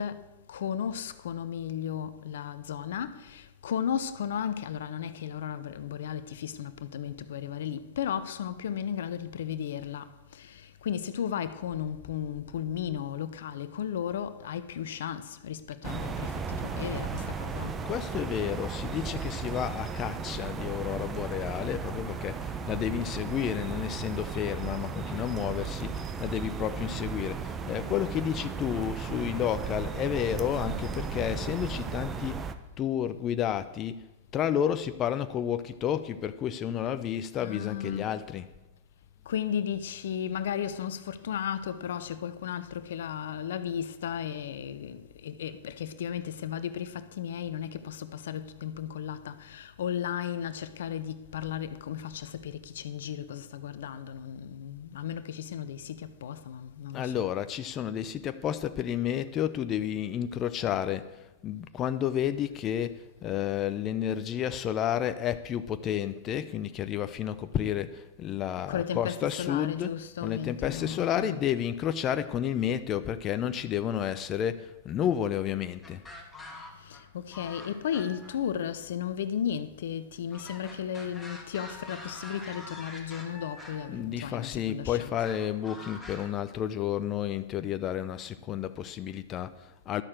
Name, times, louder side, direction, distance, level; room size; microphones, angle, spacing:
voice 1, 0.0-17.8 37.4-38.2 39.2-57.2 68.7-71.4 76.8-85.2, left 9 dB, 70° left, 0.7 m, -35 dB
sound 1, 15.8-32.5, right 5 dB, 25° right, 0.9 m, -35 dB
voice 2, 17.8-32.5 32.8-34.1 34.3-38.5 56.9-69.9 70.2-76.0 83.9-90.0, left 10 dB, 35° left, 0.6 m, -31 dB
sound 2, 75.8-77.0 77.3-78.5 80.3-83.9 85.2-86.3, left 2 dB, 5° left, 2.9 m, -45 dB
11.5 x 6.5 x 7.5 m
hypercardioid pair, 105°, 0 cm